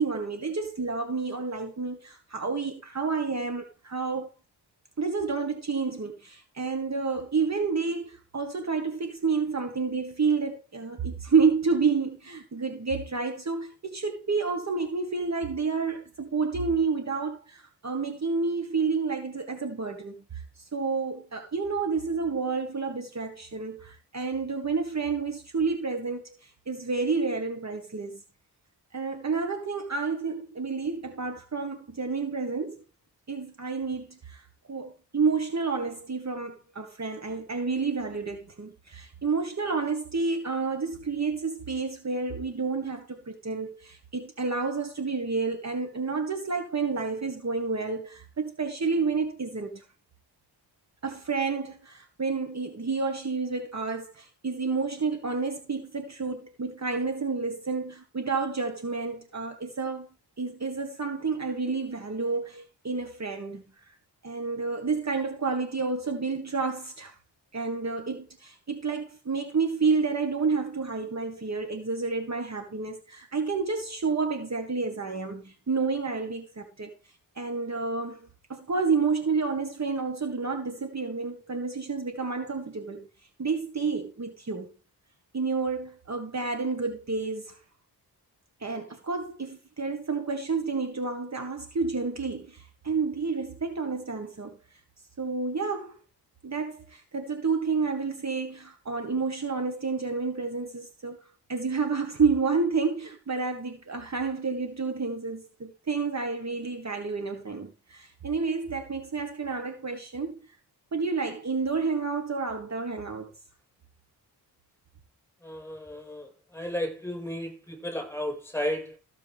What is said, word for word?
on me. They just love me or like me, how we how I am, how they just don't want to change me. And uh, even they also try to fix me in something they feel that uh, it's need to be good get right. So it should be also make me feel like they are supporting me without uh, making me feeling like it's as a burden. So uh, you know, this is a world full of distraction, and when a friend who is truly present is very rare and priceless. Uh, another thing I th- believe, apart from genuine presence, is I need co- emotional honesty from a friend. I, I really value that thing. Emotional honesty uh, just creates a space where we don't have to pretend. It allows us to be real, and not just like when life is going well, but especially when it isn't. A friend, when he he or she is with us, is emotionally honest, speaks the truth with kindness and listen without judgment, uh, is a is, is a something I really value in a friend. And uh, this kind of quality also build trust, and uh, it it like make me feel that I don't have to hide my fear, exaggerate my happiness. I can just show up exactly as I am, knowing I'll be accepted. And uh, of course, emotionally honest friends also do not disappear when conversations become uncomfortable. They stay with you in your uh, bad and good days. And of course, if there is some questions they need to ask, they ask you gently, and they respect honest answer. So yeah, that's that's the two thing I will say on emotional honesty and genuine presence. Is so, as you have asked me one thing, but I've the, I have tell you two things. Is the things I really value in a friend. Anyways, that makes me ask you another question. What do you like, indoor hangouts or outdoor hangouts? Uh, I like to meet people outside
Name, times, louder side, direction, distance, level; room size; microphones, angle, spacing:
voice 1, 0.0-4.3 5.0-28.2 28.9-32.8 33.3-49.8 51.0-60.1 60.4-63.9 64.2-67.1 67.5-76.9 77.3-83.1 83.4-84.7 85.3-87.6 88.6-94.5 95.2-96.0 96.4-101.2 101.5-110.4 110.9-113.3, right 4 dB, 40° right, 1.7 m, -30 dB
voice 2, 115.4-119.0, left 1 dB, 5° left, 5.9 m, -33 dB
15.0 x 7.1 x 3.6 m
wide cardioid pair, 100°, 41 cm